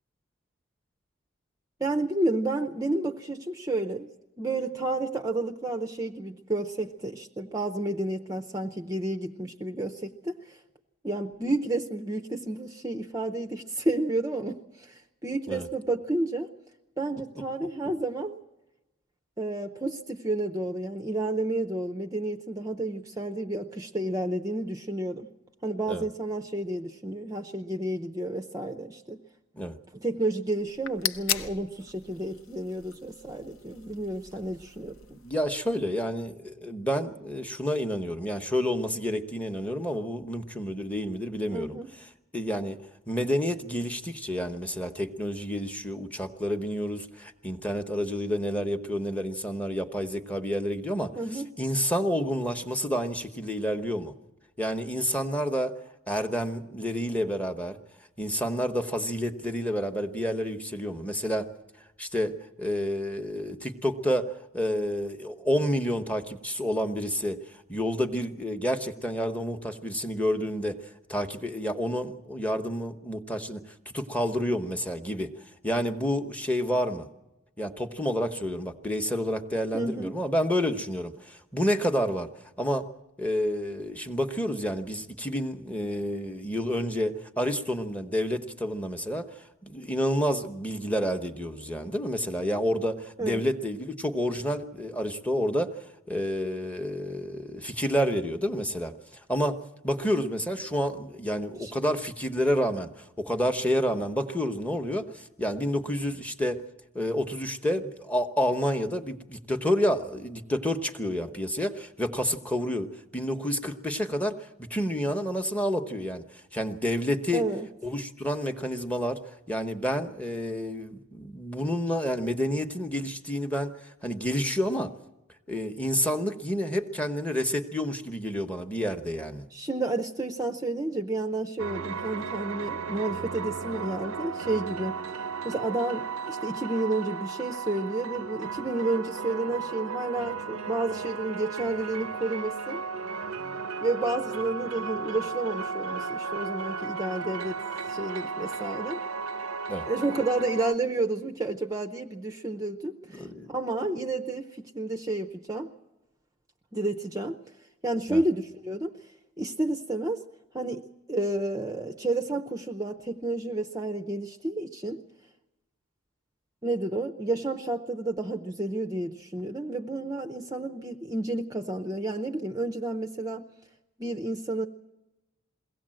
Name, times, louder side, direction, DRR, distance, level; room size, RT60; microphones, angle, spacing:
voice 1, 1.8-4.1 4.4-10.6 11.0-16.5 17.0-18.4 19.4-25.3 25.6-29.2 29.9-35.2 41.5-41.9 51.2-51.5 79.7-80.1 93.2-93.4 101.6-101.7 117.3-117.7 129.5-135.0 135.4-142.8 143.8-147.6 147.9-149.0 149.9-155.7 156.7-157.4 157.8-160.2 160.5-165.0 166.6-173.5 174.0-174.7, right 2 dB, 15° right, 4 dB, 0.6 m, -31 dB
sound 1, 30.6-35.8, left 9 dB, 65° left, 0.8 m, -37 dB
voice 2, 35.2-41.8 42.3-42.8 43.1-54.1 54.6-55.7 56.1-57.8 58.2-61.5 62.0-70.8 71.1-73.6 73.9-75.3 75.6-77.1 77.6-82.3 82.6-82.9 83.2-99.6 99.8-106.6 106.9-117.4 117.8-119.2 119.5-124.9 125.5-129.5 149.7-149.9 153.1-153.5 158.1-158.2, equal, 5° left, 7 dB, 0.9 m, -29 dB
sound 2, 131.6-150.8, right 5 dB, 75° right, 0.7 m, -35 dB
22.5 x 17.0 x 7.6 m, 0.99 s
head